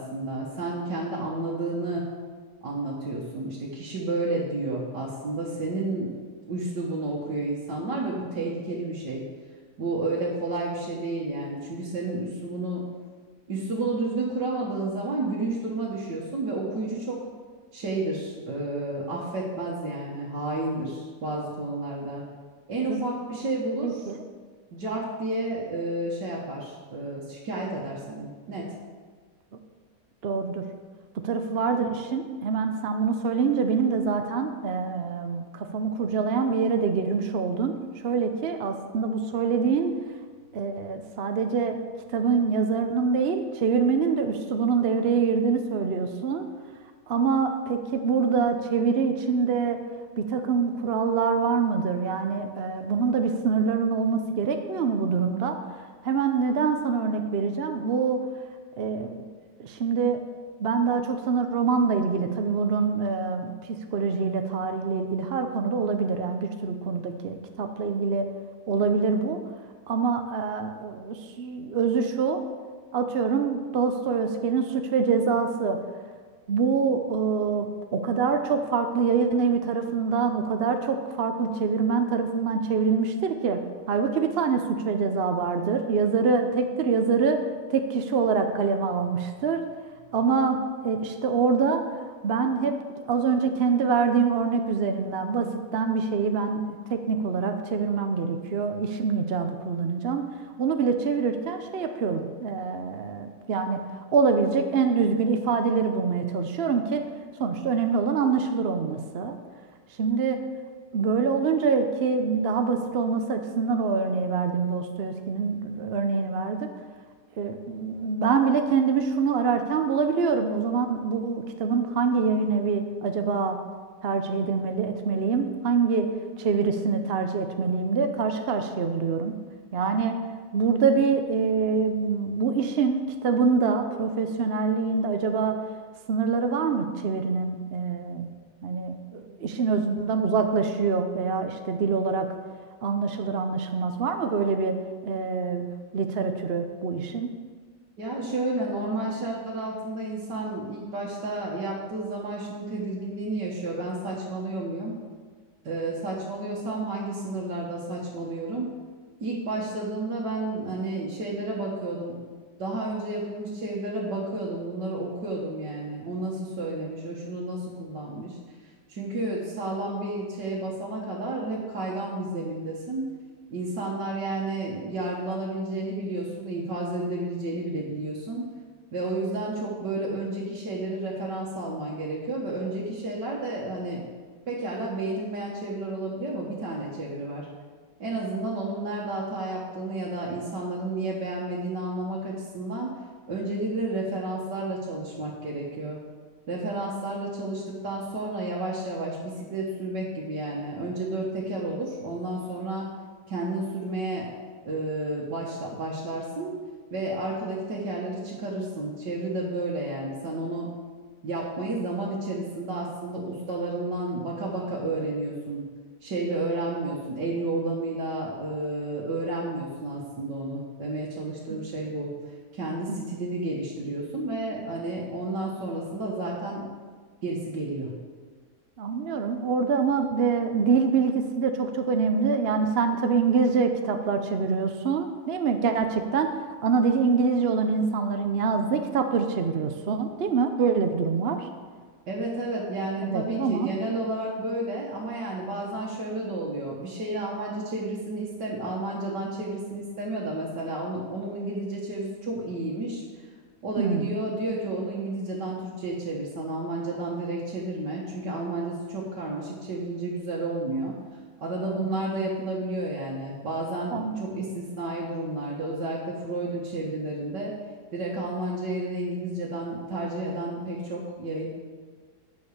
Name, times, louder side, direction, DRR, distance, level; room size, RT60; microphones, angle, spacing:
voice 1, 0.0-2.1 2.6-6.1 6.5-9.3 9.8-12.8 13.5-17.2 17.7-22.2 22.7-24.1 24.7-28.6 148.0-155.0 155.6-158.7 159.2-162.2 162.6-168.4 168.9-173.1 173.5-178.5 178.9-184.0 184.5-187.5 188.0-192.9 193.3-196.0 196.5-202.9 203.3-204.3 204.7-206.6 206.9-210.7 211.2-215.7 216.0-222.1 222.5-226.6 227.2-227.9 242.1-253.0 253.6-261.0 261.4-267.5 267.9-271.5, right 2 dB, 70° right, -6 dB, 2.1 m, -31 dB
voice 2, 23.8-24.2 30.2-30.6 31.2-37.7 38.0-39.9 40.5-41.8 42.1-46.4 47.1-49.8 50.2-55.6 56.0-58.2 58.8-59.2 59.6-60.2 60.6-68.3 68.7-69.4 69.9-72.4 72.9-75.8 76.5-83.6 83.9-87.4 87.7-89.6 90.1-90.6 90.8-91.8 92.2-95.5 95.7-100.2 100.6-103.8 104.1-107.0 107.4-109.3 110.0-110.4 110.9-116.6 117.4-123.6 124.0-126.1 126.4-129.3 129.7-130.2 130.5-135.6 136.1-138.3 138.6-142.3 142.8-144.7 145.0-145.7 145.9-147.3 221.5-221.6 222.9-223.1 228.8-236.3 236.6-241.5 243.0-243.7 253.8-254.1 261.8-261.9 263.9-264.2, right 5 dB, 55° right, 6 dB, 0.7 m, -25 dB
9.9 x 6.3 x 6.6 m, 1.5 s
omnidirectional pair, 1.9 m